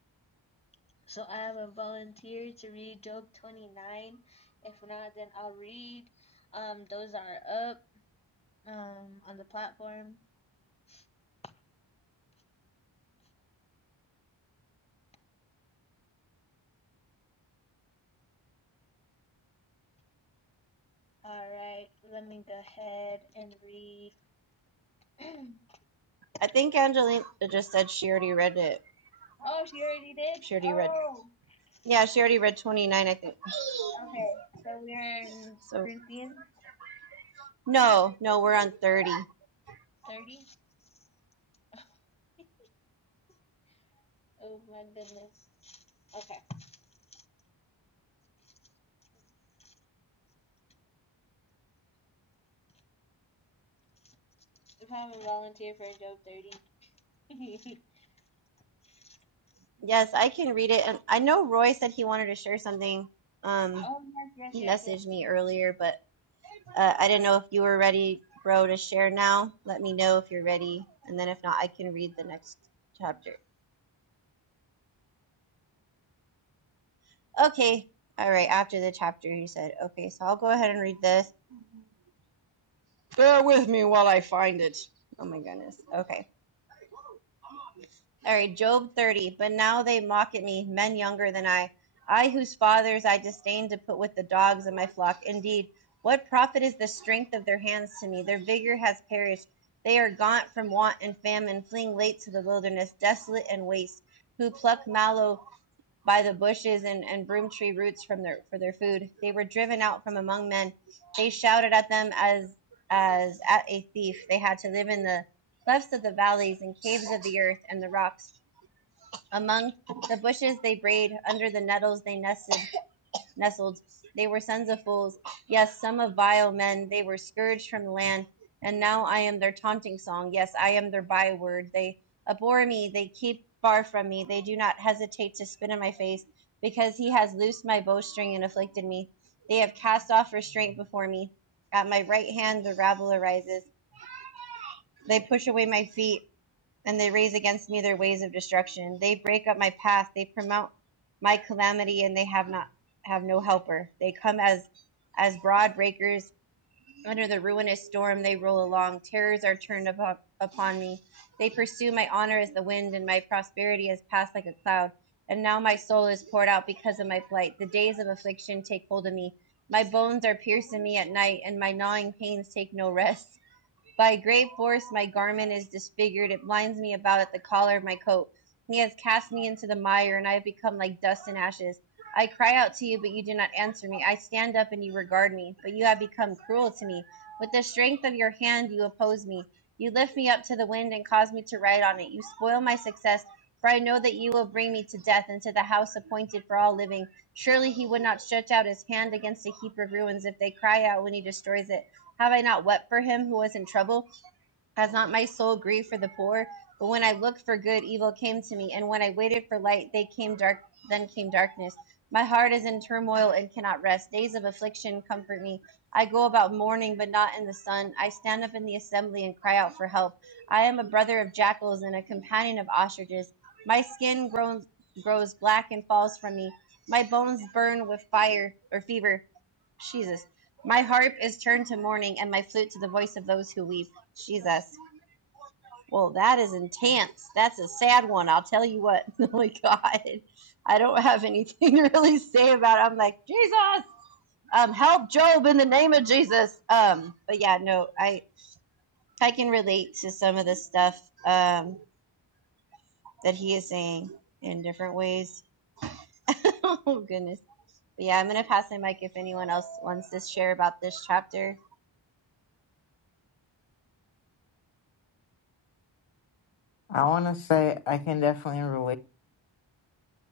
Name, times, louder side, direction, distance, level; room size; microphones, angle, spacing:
voice 1, 1.1-7.8 8.6-10.2 10.9-11.0 21.2-24.1 25.2-25.8 29.4-31.9 33.9-35.6 35.8-36.5 40.0-40.5 41.7-42.0 42.4-42.7 44.4-45.8 46.1-46.8 47.1-47.2 48.4-48.5 49.6-49.7 54.0-54.1 54.7-56.9 57.3-58.1 58.8-59.2 63.8-65.0, left 1 dB, 15° left, 1.6 m, -41 dB
voice 2, 26.5-28.8 30.5-30.9 31.9-34.0 35.7-35.9 36.8-37.0 37.4-39.2 59.8-63.1 63.4-63.8 64.5-66.0 66.5-68.2 68.4-72.4 73.0-73.4 77.3-77.8 78.2-81.6 83.2-84.9 85.2-86.2 86.9-87.2 87.4-87.9 88.2-91.7 92.1-95.7 96.0-99.4 99.8-103.9 104.4-105.4 106.1-110.7 111.1-112.5 112.9-115.2 115.7-118.1 119.3-122.8 123.1-123.8 124.2-128.2 128.6-131.9 132.3-133.4 133.6-136.2 136.6-139.1 139.5-141.3 141.7-143.6 144.0-144.8 145.1-146.2 146.8-150.7 151.2-152.7 153.0-154.6 155.2-156.2 157.0-161.0 161.4-164.9 165.3-169.3 169.7-173.2 174.0-178.3 178.7-181.7 182.0-189.4 189.8-193.4 193.6-197.1 197.4-201.8 202.2-204.0 204.8-210.6 210.9-211.7 212.1-215.6 215.9-223.2 223.6-224.6 225.0-226.6 226.9-229.2 229.8-230.2 230.6-233.9 234.2-234.9 235.4-240.2 240.7-243.8 244.5-248.2 249.2-251.8 253.2-254.2 254.4-255.3 255.8-257.4 258.0-261.6, right 7 dB, 55° right, 0.6 m, -26 dB
voice 3, 266.9-269.0, left 8 dB, 90° left, 0.8 m, -26 dB
10.5 x 8.6 x 8.7 m
wide cardioid pair, 55°, 48 cm